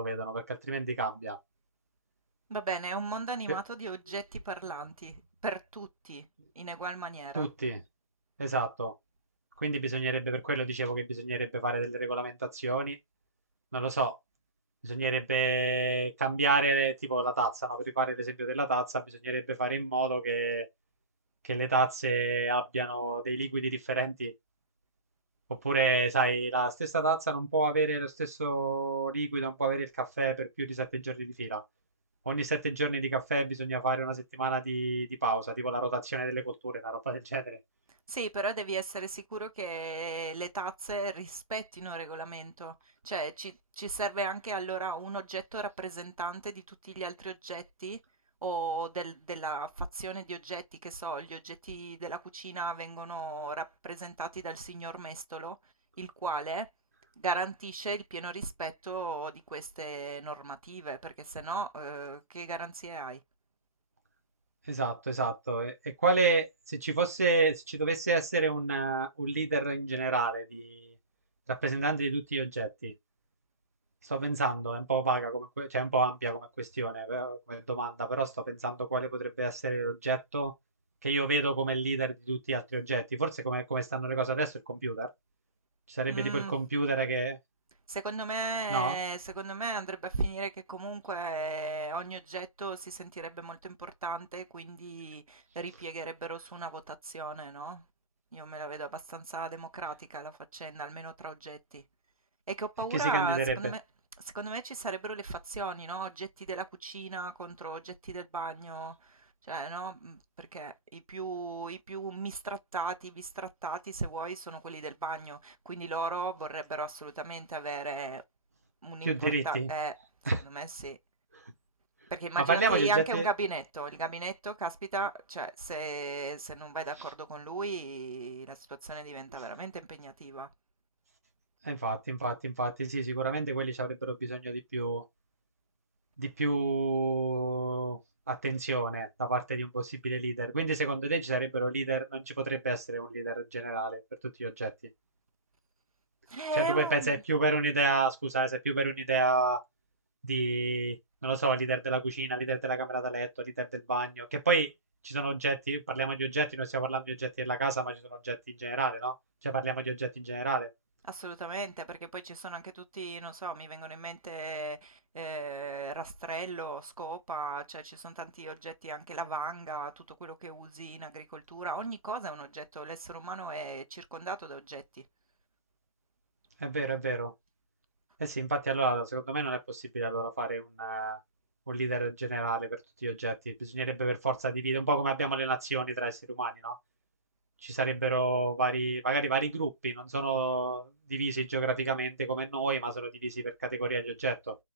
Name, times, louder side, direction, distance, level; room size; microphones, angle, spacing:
voice 1, 0.0-1.4 3.5-3.6 7.4-7.8 8.4-8.9 9.6-13.0 13.7-14.2 14.8-20.7 21.5-24.3 25.5-31.6 32.3-37.6 64.7-70.9 71.5-72.9 74.0-80.5 81.0-85.1 85.9-87.4 88.7-89.0 102.9-103.7 119.0-119.7 120.3-120.4 122.4-123.3 129.3-129.4 131.6-135.0 136.2-138.0 138.3-144.0 144.4-144.7 146.6-149.6 150.2-151.0 151.2-154.7 155.0-159.2 159.4-160.7 176.6-177.3 178.2-181.2 181.7-186.7 187.6-194.6, right 3 dB, 25° right, 0.5 m, -30 dB
voice 2, 2.5-6.3 6.6-7.5 38.1-42.7 43.0-48.0 48.4-55.6 56.0-56.7 57.2-63.2 86.1-86.5 87.9-97.8 98.3-101.8 102.5-103.8 104.2-118.2 118.8-120.0 120.4-121.0 122.1-130.5 146.3-147.1 161.1-175.0, right 3 dB, 80° right, 0.8 m, -37 dB
4.1 x 2.6 x 3.4 m
figure-of-eight pair, 170°, 18 cm